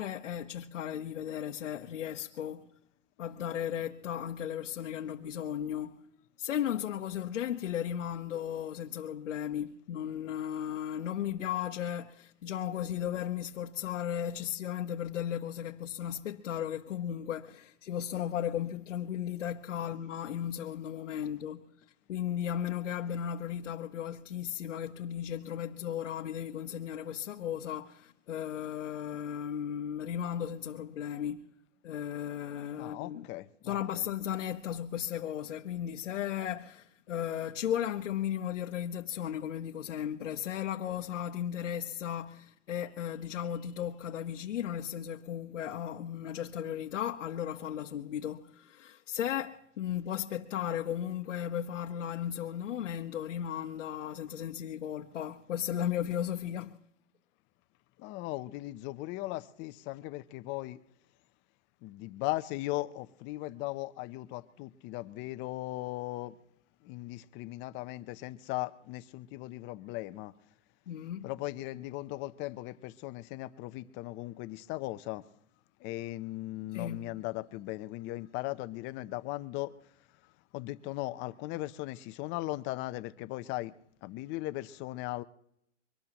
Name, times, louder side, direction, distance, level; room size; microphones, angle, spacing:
voice 1, 0.0-2.6 3.2-6.0 6.4-21.7 22.1-31.4 31.8-33.3 33.7-56.7 70.9-71.3 76.7-77.1, left 10 dB, 90° left, 1.1 m, -35 dB
voice 2, 32.8-34.0 58.0-60.8 61.8-66.4 66.8-70.3 71.2-75.2 75.8-79.7 80.5-83.7 84.0-85.2, left 18 dB, 30° left, 0.7 m, -38 dB
23.5 x 19.0 x 3.0 m
hypercardioid pair, 135°, 36 cm